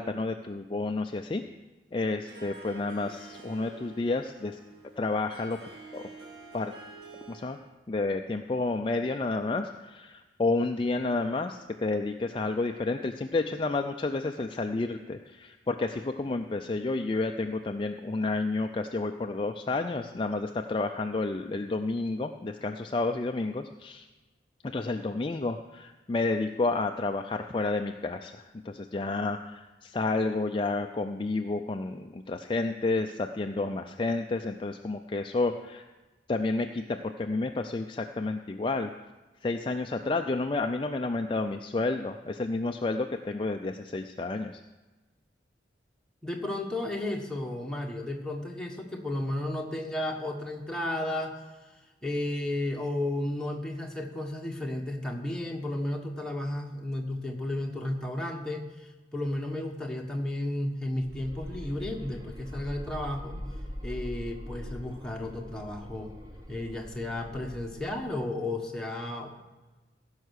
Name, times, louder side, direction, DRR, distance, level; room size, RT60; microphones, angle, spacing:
voice 1, 0.0-1.4 1.9-4.6 5.0-5.6 5.9-6.0 6.5-6.7 7.3-7.6 7.9-24.1 24.7-35.8 36.3-38.9 39.4-44.5, left 3 dB, 25° left, 5 dB, 0.4 m, -30 dB
Harp, 2.3-7.7, right 3 dB, 65° right, 1.8 m, -48 dB
voice 2, 46.2-51.4 52.0-58.6 59.1-63.4 63.8-66.1 66.5-69.4, left 1 dB, 5° left, -1 dB, 1.3 m, -33 dB
sound 1, 61.0-68.2, equal, 20° right, 1.0 m, -42 dB
15.5 x 5.6 x 6.4 m, 1.2 s
head